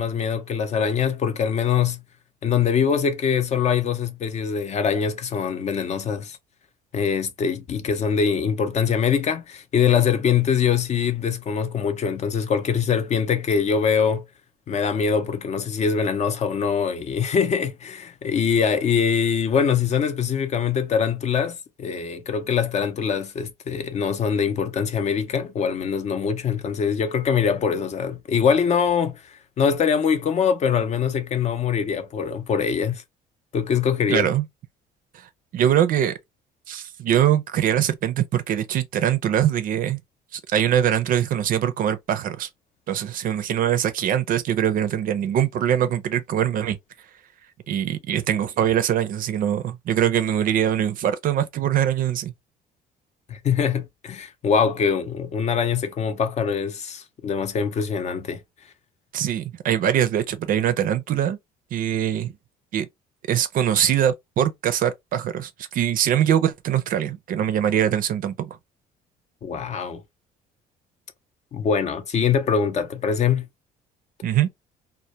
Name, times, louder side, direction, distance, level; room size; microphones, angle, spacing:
voice 1, 0.0-2.0 2.4-6.4 6.9-14.2 14.7-29.2 29.6-33.0 33.5-34.3 53.3-58.4 69.4-70.0 71.5-73.5, left 7 dB, 40° left, 0.5 m, -23 dB
voice 2, 34.1-34.5 35.1-36.2 36.7-40.0 40.3-42.5 42.9-46.8 47.7-52.3 59.1-61.4 61.7-62.3 62.7-62.9 63.3-68.6 74.2-74.5, right 10 dB, 55° right, 0.4 m, -22 dB
2.1 x 2.1 x 2.7 m
cardioid pair, 110°, 17 cm